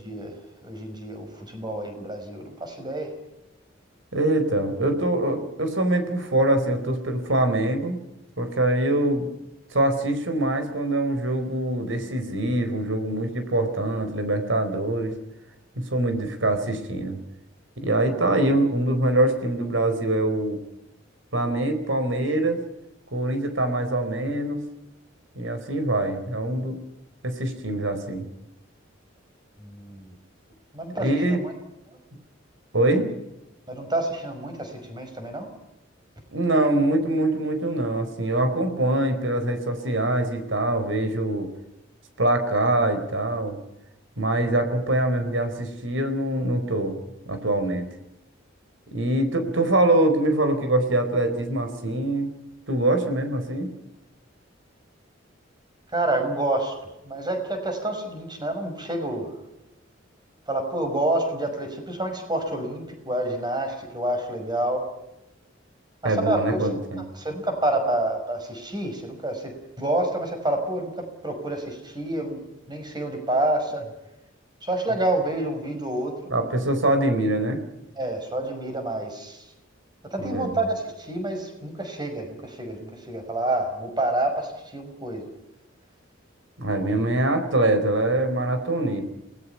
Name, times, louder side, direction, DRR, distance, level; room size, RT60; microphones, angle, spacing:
voice 1, 0.0-0.3 0.6-3.1 29.6-30.1 30.7-31.1 33.7-35.5 55.9-56.8 57.0-59.3 60.5-64.9 66.0-66.6 67.2-72.4 72.7-73.8 74.6-76.1 78.0-79.5 80.1-85.2, right 1 dB, 25° right, 5 dB, 5.7 m, -28 dB
voice 2, 4.1-8.0 8.4-9.3 9.7-15.2 15.8-17.2 17.8-20.6 21.3-22.6 23.1-24.6 25.3-26.8 27.2-28.3 31.0-31.4 32.7-33.1 36.3-41.5 42.2-43.6 44.2-46.9 47.3-47.9 48.9-52.3 52.7-53.7 66.0-67.0 76.3-77.6 80.2-80.6 86.6-89.0, right 1 dB, 75° right, 8 dB, 4.4 m, -24 dB
29.0 x 19.5 x 5.8 m, 0.90 s
head